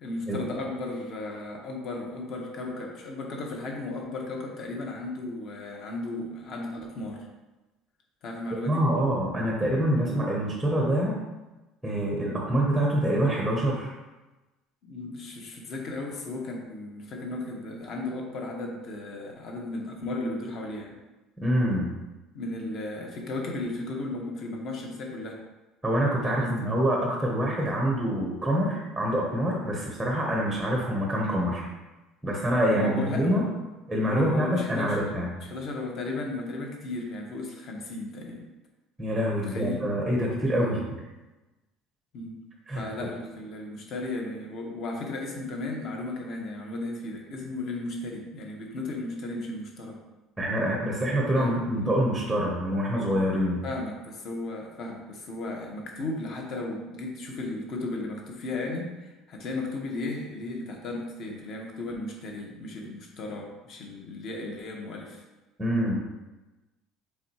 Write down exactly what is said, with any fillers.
المشتري ده اكبر آه، اكبر اكبر كوكب، مش اكبر كوكب في الحجم، واكبر كوكب تقريبا عنده آه، عنده عدد الاقمار. تعرف المعلومه اه دي؟ اه انا تقريبا بسمع المشتري ده، آه، الاقمار بتاعته تقريبا حداشر. مش مش متذكر قوي، بس هو كان فاكر ان هو كان عنده اكبر عدد آه، عدد من الاقمار اللي بتدور حواليها، امم من ال في الكواكب اللي في الكوكب المجموع- في المجموعه الشمسيه كلها. هو انا كنت عارف ان هو اكتر واحد عنده قمر، عنده اقمار، بس بصراحه انا مش عارف هم كام قمر. بس انا يعني هو لا، المعلومه هو المعلومه هو مش بتاعتك انا حداشر، عارفها. مش حداشر، هو تقريبا هو تقريبا كتير يعني، فوق ال خمسين تقريبا. يا لهوي، ده متخيل؟ ده- ايه ده كتير قوي. مم. فلا ال- المشتري يعني، و- وعلى فكره اسمه كمان معلومه كمان، يعني المعلومه دي هتفيدك، اسمه المشتري، يعني بيتنطق المشتري مش المشترى. احنا بس احنا طول عمرنا فاهم؟ بنطقه المشترى من واحنا صغيرين. فاهمك، بس هو فاهمك بس هو مكتوب، حتى لو جيت تشوف الكتب اللي مكتوب فيها يعني، هتلاقي مكتوب الايه، اللي هي اللي تحتها نقطتين، اللي هي مكتوبة المشتري مش المشترى، مش الياء اللي هي المؤلف. امم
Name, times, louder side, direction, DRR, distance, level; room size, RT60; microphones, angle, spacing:
voice 1, 0.0-7.2 8.2-8.9 14.8-20.9 22.3-25.4 26.2-26.6 32.7-33.5 34.0-35.0 35.4-38.4 39.3-39.8 40.5-40.8 42.1-42.4 42.7-50.0 51.3-51.6 53.6-65.2, left 2 dB, 40° left, 1 dB, 1.1 m, -35 dB
voice 2, 8.7-11.2 11.8-13.9 21.4-21.9 25.8-31.7 32.2-33.4 33.9-35.3 39.0-40.9 42.7-42.8 50.4-53.6 65.6-66.0, equal, ahead, -1 dB, 0.8 m, -26 dB
7.0 x 4.6 x 2.9 m, 1.1 s
cardioid pair, 170°, 0 cm